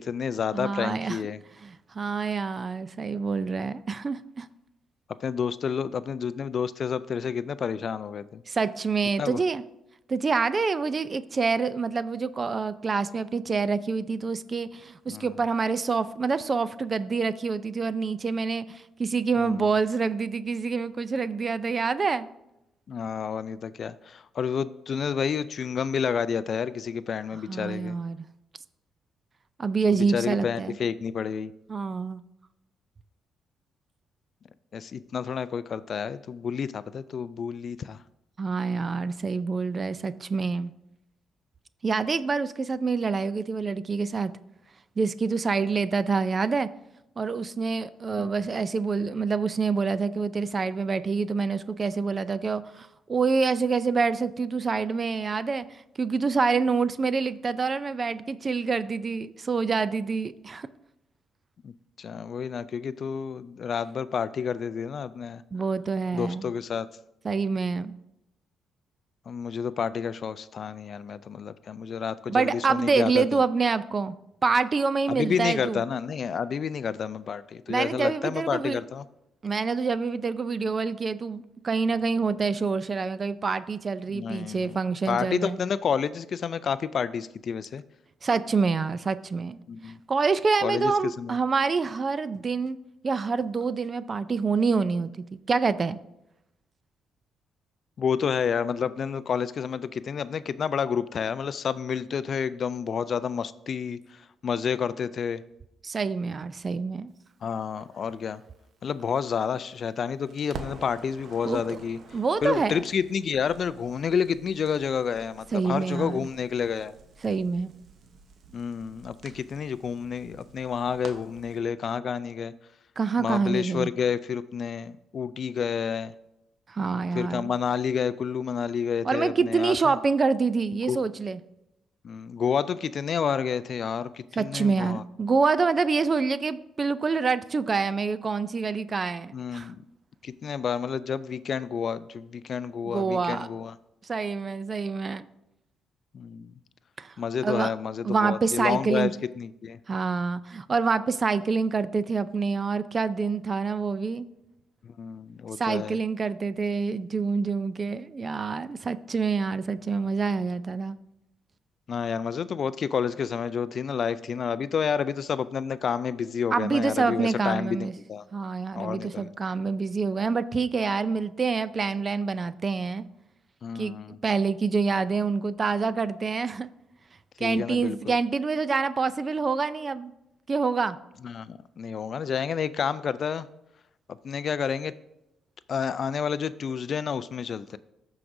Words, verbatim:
इतने ज़्यादा हाँ प्रैंक या किए। हाँ यार सही बोल रहा है। अपने दोस्त लोग अपने जितने भी दोस्त थे सब तेरे से कितने परेशान हो गए थे। सच में इतना वो तुझे तुझे याद है वो जो एक चेयर मतलब वो जो क्लास में अपनी चेयर रखी हुई थी तो उसके उसके ऊपर हुँ, हमारे सॉफ्ट मतलब सॉफ्ट गद्दी रखी होती थी और नीचे मैंने किसी की में हुँ। बॉल्स रख दी थी किसी के में कुछ रख दिया था याद है। हाँ, और नहीं तो क्या। और वो तूने भाई वो च्युइंगम भी लगा दिया था यार किसी के पैंट में हाँ बेचारे के। यार अभी वो अजीब बेचारे सा की लगता पैंट ही है। फेंकनी पड़ गई। हाँ ऐसे इतना थोड़ा कोई करता है, तू बुली था, पता है तू बुली था। हाँ यार सही बोल रहा है सच में। याद है एक बार उसके साथ मेरी लड़ाई हो गई थी वो लड़की के साथ जिसकी तू साइड लेता था याद है। और उसने अ, बस ऐसे बोल मतलब उसने बोला था कि वो तेरे साइड में बैठेगी तो मैंने उसको कैसे बोला था कि ओए ऐसे कैसे बैठ सकती तू साइड में याद है। क्योंकि तू सारे नोट्स मेरे लिखता था और मैं बैठ के चिल करती थी सो जाती थी। अच्छा वही ना, क्योंकि तू रात भर पार्टी करते थे ना अपने वो तो है दोस्तों के साथ। सही में। अब मुझे तो पार्टी का शौक था नहीं यार, मैं तो मतलब क्या, मुझे रात को बट जल्दी अब सोने की देख ले आदत तू है। अपने आप को पार्टियों में ही अभी भी मिलता नहीं है तू। करता ना, नहीं अभी भी नहीं करता मैं पार्टी, तुझे मैंने ऐसा जब लगता भी है मैं तेरे को पार्टी वी- करता हूँ? मैंने तो जब भी तेरे को वीडियो कॉल किया तू कहीं ना कहीं होता है शोर शराबे कभी पार्टी चल रही नहीं पीछे नहीं, फंक्शन चल पार्टी तो रहे अपने ने कॉलेज के समय काफी पार्टीज की थी वैसे। सच में यार सच में। कॉलेज के टाइम में तो कॉलेजेस के हम समय हमारी हर दिन या हर दो दिन में पार्टी होनी होनी होती थी क्या कहता है। वो तो है यार, मतलब अपने कॉलेज के समय तो कितने अपने कितना बड़ा ग्रुप था यार, मतलब सब मिलते थे एकदम, बहुत ज्यादा मस्ती मजे करते थे। सही में यार सही में। हाँ और क्या, मतलब बहुत ज्यादा शैतानी तो की अपने ने, पार्टीज भी बहुत वो ज्यादा तो की। वो तो फिर है ट्रिप्स कितनी की यार, फिर घूमने के लिए कितनी जगह जगह गए हैं, मतलब सही हर में जगह यार घूमने के लिए गए हैं। सही में। हम्म अपने कितनी जो घूमने अपने वहां गए घूमने के लिए, कहाँ कहाँ नहीं गए। कहाँ कहाँ नहीं गए। महाबलेश्वर गए, फिर अपने ऊटी गए, हाँ फिर कहाँ यार मनाली गए, कुल्लू मनाली गए और थे मैं अपने कितनी याद है। शॉपिंग करती थी ये गो, सोच ले। हम्म, गोवा तो कितने बार गए थे यार, सच कितने में यार बार। गोवा तो मतलब ये सोच ले कि बिल्कुल रट चुका है मैं कि कौन सी गली कहाँ है। हम्म कितने बार, मतलब जब वीकेंड गोवा, जब वीकेंड गोवा, गोवा वीकेंड गोवा। सही में सही में। हम्म मजे और तो है, मजे तो वहाँ पे बहुत किए, लॉन्ग साइकिलिंग ड्राइव्स कितनी किए। हाँ और वहाँ पे साइकिलिंग करते थे अपने और क्या दिन था ना वो भी। हम्म वो तो है। साइकिलिंग करते थे झूम झूम के यार सच में यार सच में मज़ा आ जाता था। ना यार मजे तो बहुत किए कॉलेज के समय, जो थी ना लाइफ थी ना, अभी तो यार अभी तो सब अपने अपने काम में बिजी हो गए अभी ना तो यार, सब अभी अपने वैसा काम टाइम में भी नहीं मिस मिलता। हाँ यार और अभी तो नहीं तो सब क्या। काम में बिजी हो गए हैं बट ठीक है यार मिलते हैं प्लान व्लान बनाते हैं कि हम्म पहले की जो यादें हैं उनको ताज़ा करते हैं। ठीक है ना, कैंटीन बिल्कुल। कैंटीन में तो जाना पॉसिबल होगा नहीं अब कि होगा। हाँ नहीं होगा ना, जाएंगे ना, एक काम करता है, अपने क्या करेंगे, आ- आने वाला जो ट्यूसडे ना उसमें चलते हैं।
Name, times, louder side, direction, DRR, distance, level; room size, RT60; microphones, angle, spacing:
voice 1, 0.0-1.4 5.2-8.4 9.2-9.4 15.1-15.3 19.4-19.7 22.9-28.0 29.9-31.5 34.7-38.0 48.2-48.3 61.6-61.7 62.0-65.4 66.1-66.9 69.3-73.4 75.1-79.0 84.1-84.8 85.1-87.8 89.7-90.0 90.6-90.9 91.2-91.4 98.0-105.4 107.4-108.4 108.8-112.0 112.4-116.9 118.5-122.5 123.2-126.1 127.1-129.8 130.9-131.0 132.0-135.0 139.3-139.7 140.2-143.7 146.1-146.5 147.2-149.1 149.4-149.8 154.8-156.0 161.9-168.2 168.7-169.3 173.6-174.2 177.4-178.0 181.2-183.5 184.2-184.9 185.7-187.8, left 7 dB, 55° left, 16 dB, 0.3 m, -30 dB
voice 2, 0.5-1.2 1.6-4.5 8.5-9.6 10.1-22.3 27.5-28.3 29.6-30.8 31.7-32.2 38.4-40.7 41.8-44.4 45.0-46.7 47.2-55.7 56.0-60.7 65.5-66.5 67.2-68.0 72.3-74.2 74.4-75.8 77.7-78.8 79.4-85.6 88.2-89.6 89.8-92.8 93.0-96.0 105.8-107.1 111.4-111.6 112.1-112.8 115.5-116.3 117.2-117.7 123.0-123.9 126.7-127.5 129.0-131.4 134.4-139.7 142.8-143.5 144.1-145.3 147.0-147.1 147.4-147.7 148.0-149.1 149.9-154.3 155.6-161.0 166.5-167.9 168.3-173.0 173.8-174.0 174.2-176.7 177.4-180.1 180.5-181.0, right 4 dB, 35° right, 15 dB, 0.4 m, -26 dB
Crackle, 107.8-109.9 110.2-121.6, right 4 dB, 60° right, 0.9 m, -48 dB
13.5 x 4.8 x 2.6 m, 0.87 s
cardioid pair, 90°, 0 cm